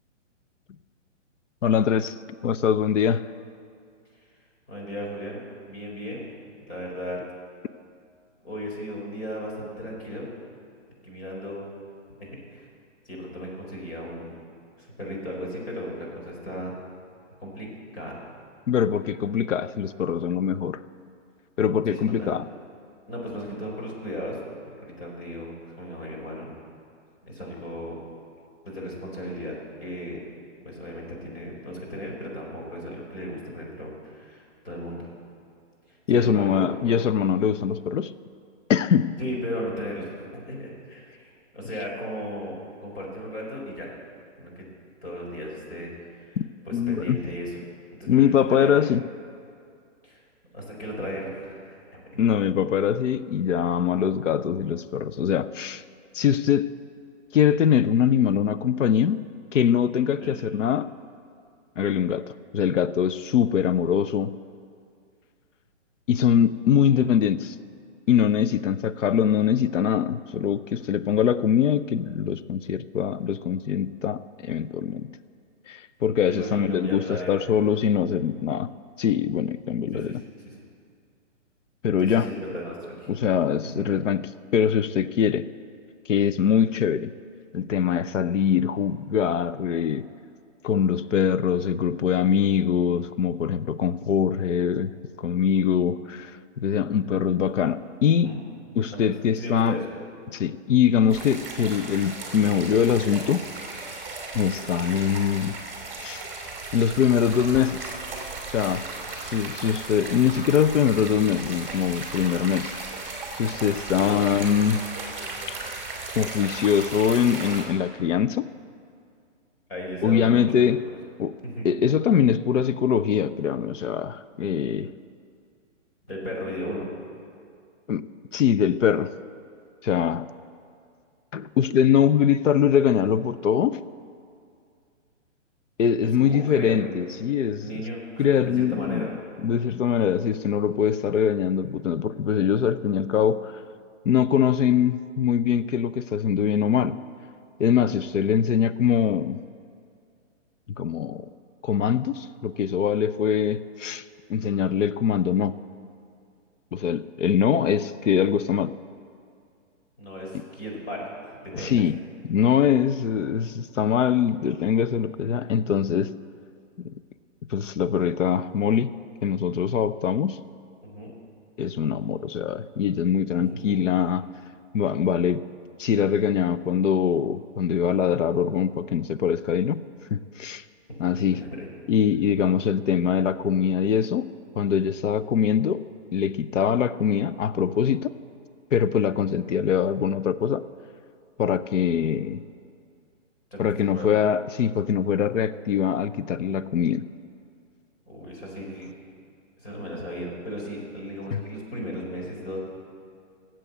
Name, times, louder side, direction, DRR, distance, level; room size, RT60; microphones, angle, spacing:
voice 1, 1.6-2.1 2.4-3.2 18.7-20.8 21.6-22.5 36.1-38.1 38.7-39.2 46.4-46.5 46.7-47.2 48.1-49.0 52.2-55.8 56.1-56.8 57.3-60.9 61.8-64.4 66.1-67.5 68.1-75.1 75.7-78.7 79.0-80.1 81.8-82.3 83.1-85.5 86.1-87.1 87.5-90.1 90.6-98.4 98.8-99.8 100.3-103.4 104.3-105.5 106.0-106.3 106.7-107.9 108.5-108.8 109.2-112.7 113.3-114.8 116.2-118.5 120.0-120.8 121.2-121.3 121.6-124.9 127.9-128.0 128.3-129.1 129.8-130.3 131.3-133.8 135.8-137.7 138.2-139.1 139.4-143.6 144.0-147.0 147.6-149.4 150.8-151.2 151.6-154.0 154.3-155.6 156.7-158.8 161.6-162.0 162.2-166.1 166.8-167.0 167.5-168.9 169.2-170.4 171.6-174.2 174.7-175.4 175.8-179.8 180.1-180.6 181.0-181.4 181.9-184.3 184.6-185.9 186.1-188.1 188.7-190.6 191.4-192.4 193.6-197.1 201.3-201.4, left 8 dB, 75° left, 14 dB, 0.6 m, -23 dB
voice 2, 4.7-6.3 6.7-7.2 8.4-10.3 11.0-11.6 12.2-12.6 13.0-14.3 14.8-16.8 17.4-17.7 17.9-18.2 21.9-22.3 23.1-24.4 24.8-26.4 27.2-28.0 28.6-30.2 30.6-35.0 36.1-36.7 39.2-43.9 44.4-44.5 45.0-46.3 46.6-47.5 48.0-48.7 50.0-50.2 50.5-52.2 60.2-60.3 66.8-67.1 76.2-77.4 79.9-80.6 82.0-83.1 83.7-83.8 98.2-98.4 98.9-99.9 114.0-114.2 119.7-121.0 121.4-121.6 126.1-126.9 136.2-137.2 137.6-139.1 160.0-161.7 164.3-164.5 170.8-171.1 173.4-173.8 181.3-181.7 193.5-194.1 198.1-198.9 199.6-202.6, equal, 50° left, -2 dB, 4.8 m, -36 dB
sound 1, 101.1-117.6, right 3 dB, 5° right, 2.1 m, -36 dB
18.0 x 7.7 x 8.1 m, 2.3 s
hypercardioid pair, 170°, 38 cm